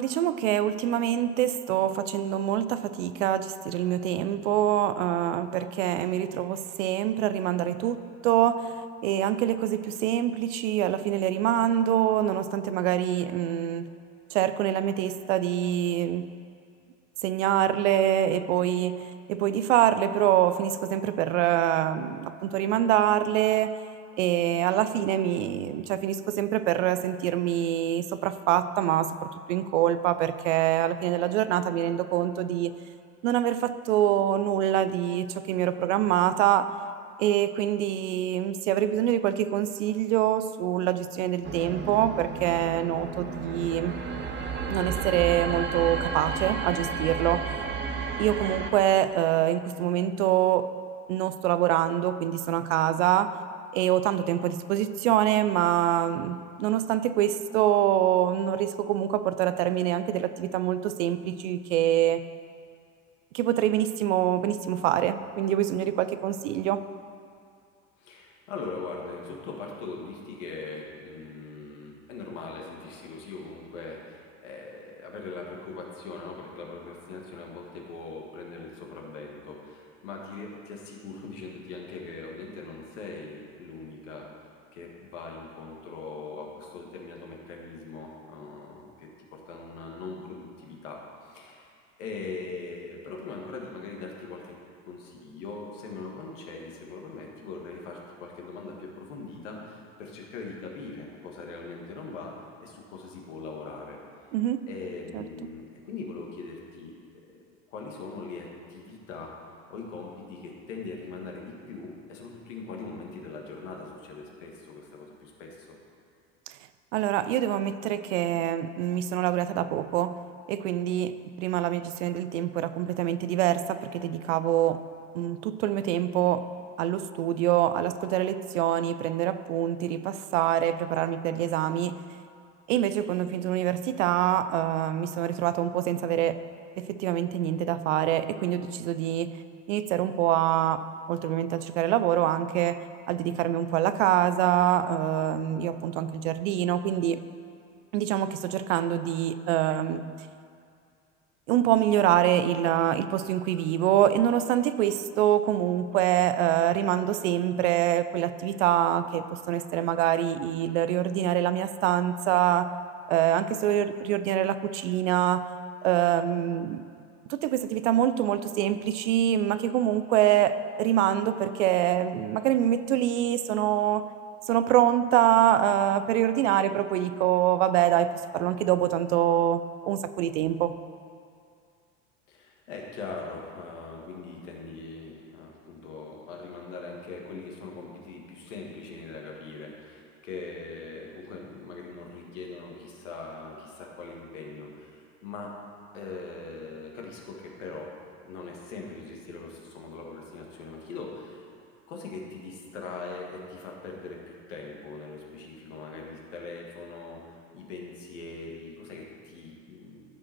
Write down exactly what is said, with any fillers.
Diciamo che ultimamente sto facendo molta fatica a gestire il mio tempo, uhm, perché mi ritrovo sempre a rimandare tutto e anche le cose più semplici alla fine le rimando, nonostante magari, mhmm, cerco nella mia testa di segnarle e poi e poi di farle, però finisco sempre per, eh, appunto, rimandarle e alla fine mi cioè finisco sempre per sentirmi sopraffatta, ma soprattutto in colpa, perché alla fine della giornata mi rendo conto di non aver fatto nulla di ciò che mi ero programmata e quindi sì, avrei bisogno di qualche consiglio sulla gestione del tempo, perché noto di non essere molto capace a gestirlo. Io comunque, ehm, in questo momento non sto lavorando, quindi sono a casa e ho tanto tempo a disposizione, ma, mhmm, nonostante questo non riesco comunque a portare a termine anche delle attività molto semplici che che potrei benissimo benissimo fare. Quindi ho bisogno di qualche consiglio. Allora, guarda, innanzitutto parto col dirti che mm, è normale sentirsi così o comunque eh, avere la preoccupazione, no? Perché la procrastinazione a volte può prendere il sopravvento, ma ti, ti assicuro dicendoti anche che ovviamente non sei l'unica che va incontro a questo determinato meccanismo eh, che ti porta a una non produttività. E però prima ancora di magari darti qualche consiglio, se me lo concedi, se me lo permetti, vorrei farti qualche domanda più approfondita per cercare di capire cosa realmente non va e su cosa si può lavorare. Mh-mh. Certo. E, e quindi volevo chiederti eh, quali sono le attività o i compiti che tendi a rimandare di più e soprattutto in quali momenti della giornata succede spesso questa cosa, più spesso. Allora, io devo ammettere che mm, mi sono laureata da poco e quindi prima la mia gestione del tempo era completamente diversa perché dedicavo mm, tutto il mio tempo allo studio, all'ascoltare lezioni, prendere appunti, ripassare, prepararmi per gli esami e invece quando ho finito l'università eh, mi sono ritrovata un po' senza avere effettivamente niente da fare e quindi ho deciso di iniziare un po' a, oltre ovviamente a cercare lavoro, anche a dedicarmi un po' alla casa, ehm, io appunto anche il giardino, quindi diciamo che sto cercando di ehm, un po' migliorare il, il posto in cui vivo e nonostante questo comunque eh, rimando sempre quelle attività che possono essere magari il riordinare la mia stanza, eh, anche solo ri- riordinare la cucina, ehm, tutte queste attività molto molto semplici ma che comunque rimando perché magari mi metto lì, sono, sono pronta eh, per riordinare, però poi dico vabbè dai posso farlo anche dopo, tanto ho un sacco di tempo. È chiaro, eh, quindi tendi appunto a rimandare anche quelli che sono compiti più semplici da capire, che comunque magari non richiedono chissà, chissà quale impegno, ma eh, capisco che però non è semplice gestire allo stesso modo la procrastinazione, ma ti chiedo cos'è che ti distrae e ti fa perdere più tempo nello specifico, magari il telefono, i pensieri, cos'è che ti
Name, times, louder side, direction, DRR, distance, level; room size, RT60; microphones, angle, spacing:
voice 1, 0.0-8.8 9.0-13.9 14.3-16.3 17.2-23.8 24.2-32.7 33.2-36.7 37.2-43.9 44.7-47.4 48.2-50.7 51.1-53.3 53.7-62.2 63.3-66.8 104.3-104.7 105.1-105.5 116.9-120.2 120.5-124.8 125.1-126.5 126.8-132.0 132.7-136.4 136.8-139.3 139.7-147.2 147.9-150.0 151.5-162.7 163.1-165.5 165.8-166.9 167.3-174.0 174.5-180.7, right 12 dB, 75° right, 13 dB, 0.5 m, -25 dB
sound 1, 41.4-48.7, right 5 dB, 30° right, 0.8 m, -32 dB
voice 2, 68.0-84.3 84.7-91.7 92.0-94.6 94.8-102.3 102.6-104.0 104.7-107.2 107.7-109.3 109.7-115.8 182.3-195.5 195.9-197.9 198.2-201.5 201.9-207.2 207.5-210.0, left 4 dB, 75° left, 0 dB, 1.7 m, -41 dB
14.0 x 4.9 x 4.4 m, 2.3 s
hypercardioid pair, 80°, 37 cm